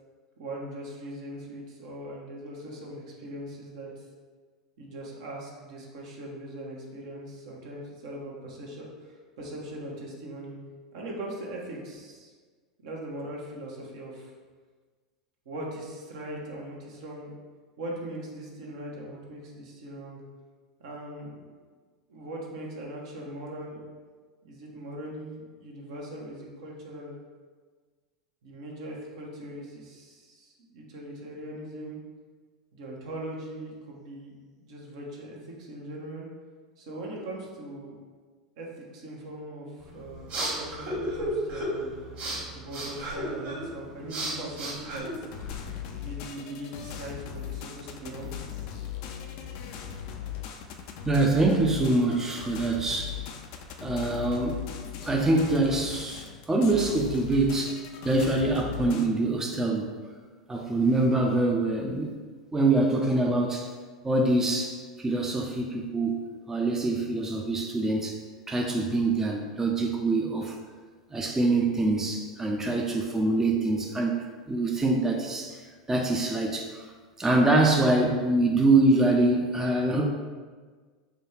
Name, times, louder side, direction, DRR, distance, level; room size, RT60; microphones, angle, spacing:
voice 1, 0.4-4.0 4.8-10.6 10.9-12.3 12.8-14.3 15.4-17.3 17.8-20.2 20.8-21.5 22.1-23.8 24.4-27.1 28.4-32.0 32.7-34.3 34.6-36.3 36.8-38.0 38.6-41.9 42.5-45.1 46.0-48.3, right 1 dB, 70° right, -2 dB, 0.9 m, -40 dB
sound 1, 39.8-45.7, right 1 dB, 45° right, 1.5 m, -34 dB
sound 2, 44.9-59.1, left 9 dB, 60° left, 0.4 m, -38 dB
voice 2, 51.1-53.2 53.8-54.6 55.0-60.0 60.5-62.1 62.5-63.7 64.0-68.2 68.5-70.6 71.1-75.6 75.9-76.8 77.2-80.0, right 2 dB, 15° right, 0 dB, 0.5 m, -25 dB
4.9 x 2.2 x 3.2 m, 1.5 s
hypercardioid pair, 85°, 3 cm